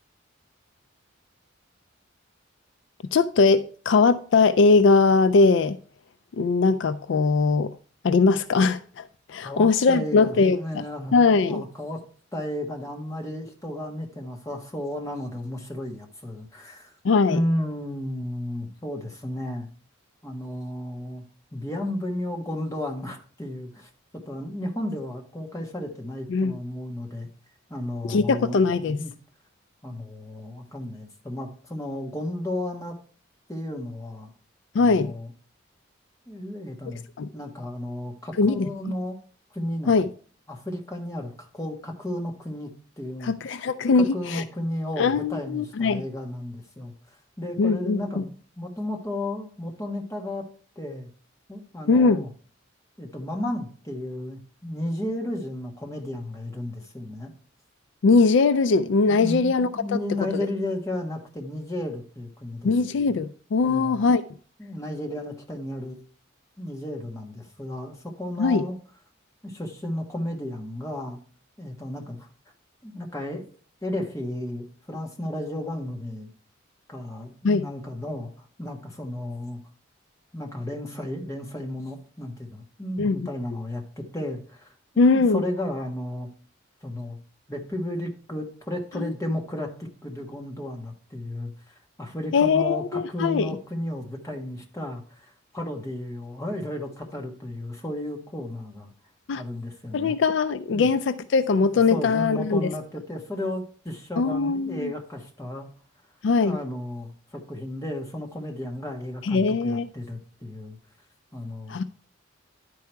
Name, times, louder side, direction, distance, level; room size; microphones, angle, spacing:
voice 1, 3.1-5.8 6.4-7.7 8.0-10.8 11.1-11.6 17.0-17.4 26.3-26.6 28.0-29.0 34.7-35.1 37.2-37.3 38.4-38.7 39.9-40.1 43.2-44.4 45.0-46.0 47.6-48.2 51.9-52.2 58.0-60.0 62.6-64.2 68.4-68.6 77.4-77.7 83.0-83.3 85.0-85.4 89.0-89.1 92.3-93.6 99.3-99.4 99.9-102.7 104.2-104.9 106.2-106.6 109.2-109.9 111.7-111.8, left 4 dB, 65° left, 0.4 m, -21 dB
voice 2, 9.4-11.1 11.5-12.0 12.3-16.9 17.3-19.7 20.2-21.2 21.5-23.9 24.3-27.3 27.7-29.1 29.8-32.9 33.5-34.3 34.7-35.3 36.3-37.0 37.3-39.2 39.5-40.0 40.5-42.7 43.0-43.6 43.9-46.9 47.4-50.5 50.7-51.1 51.5-52.3 53.0-57.3 59.1-62.7 63.6-64.0 64.6-66.0 66.6-68.8 69.4-71.2 71.6-72.3 72.8-73.5 73.8-76.3 76.9-79.6 80.3-86.3 86.8-87.2 87.5-98.9 99.4-100.2 100.7-100.9 101.5-105.7 106.4-110.8 111.3-111.8, left 1 dB, 15° left, 1.3 m, -33 dB
10.5 x 4.7 x 4.5 m
head